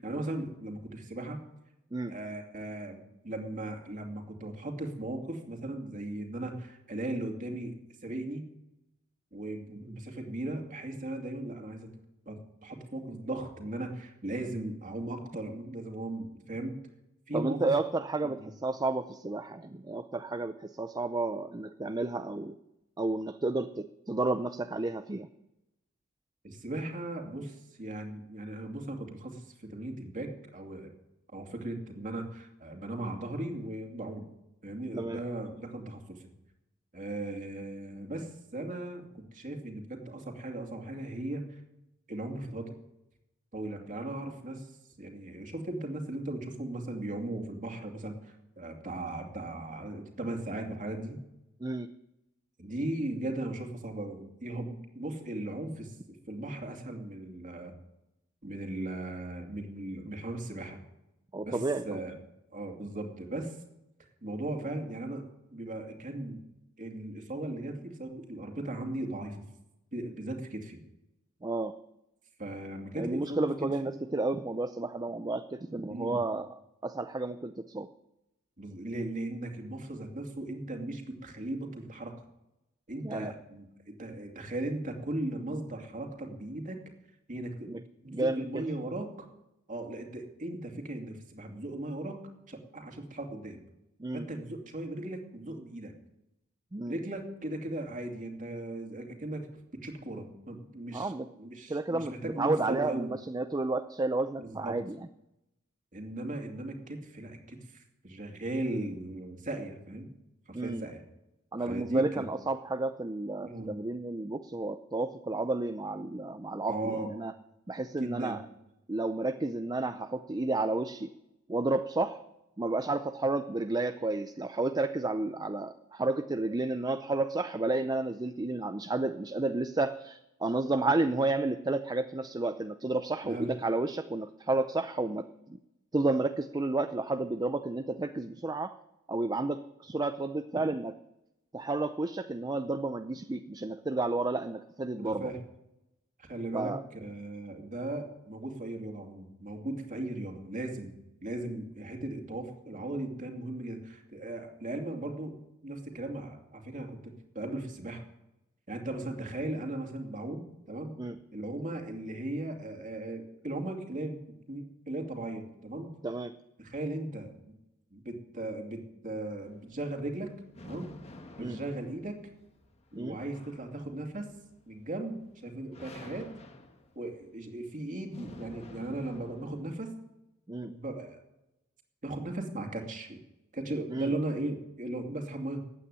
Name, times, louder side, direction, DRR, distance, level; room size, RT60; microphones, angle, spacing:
voice 1, 0.0-1.4 2.1-7.8 8.0-8.5 9.3-11.9 12.3-16.8 17.3-17.7 18.2-18.5 26.4-30.9 31.3-34.3 34.6-36.2 36.9-41.6 42.1-42.7 43.5-44.7 45.0-51.2 52.6-57.7 58.4-60.8 61.4-62.1 62.5-63.6 64.2-66.4 66.8-69.4 69.9-70.8 72.4-73.5 75.8-76.2 78.6-82.2 82.9-86.8 87.3-87.8 88.0-89.3 89.7-92.2 92.5-93.6 94.1-95.9 96.9-99.5 99.8-101.1 101.4-103.1 104.4-104.8 105.9-110.1 110.5-111.0 111.7-112.3 113.4-113.7 116.7-117.1 118.0-118.4 133.2-133.5 145.0-145.4 146.2-151.0 151.2-155.4 155.6-158.0 158.7-160.9 161.3-165.9 166.6-167.5 167.9-170.3 170.6-170.9 171.4-172.2 172.9-174.3 174.7-176.3 177.0-180.0 180.6-181.2 182.0-183.2 183.5-185.6, right 1 dB, 40° right, 3 dB, 2.6 m, -37 dB
voice 2, 17.3-22.6 23.0-25.3 35.0-35.2 51.6-51.9 61.3-62.0 71.4-71.7 72.9-76.5 76.8-77.9 83.0-83.3 87.7-87.8 88.1-88.6 94.0-94.2 96.7-97.0 100.9-101.3 101.7-105.0 110.5-110.8 111.5-117.3 117.7-118.4 118.9-121.1 121.5-122.2 122.6-135.6 135.9-138.8 139.1-141.0 141.5-145.3 146.5-146.8 161.0-161.2 166.0-166.4 171.4-171.6 172.9-173.2 180.5-180.7 183.9-184.1, right 2 dB, 20° right, 9 dB, 0.5 m, -31 dB
sound 1, 169.4-179.8, left 1 dB, 30° left, 1.4 m, -51 dB
15.0 x 9.0 x 9.7 m, 0.89 s
head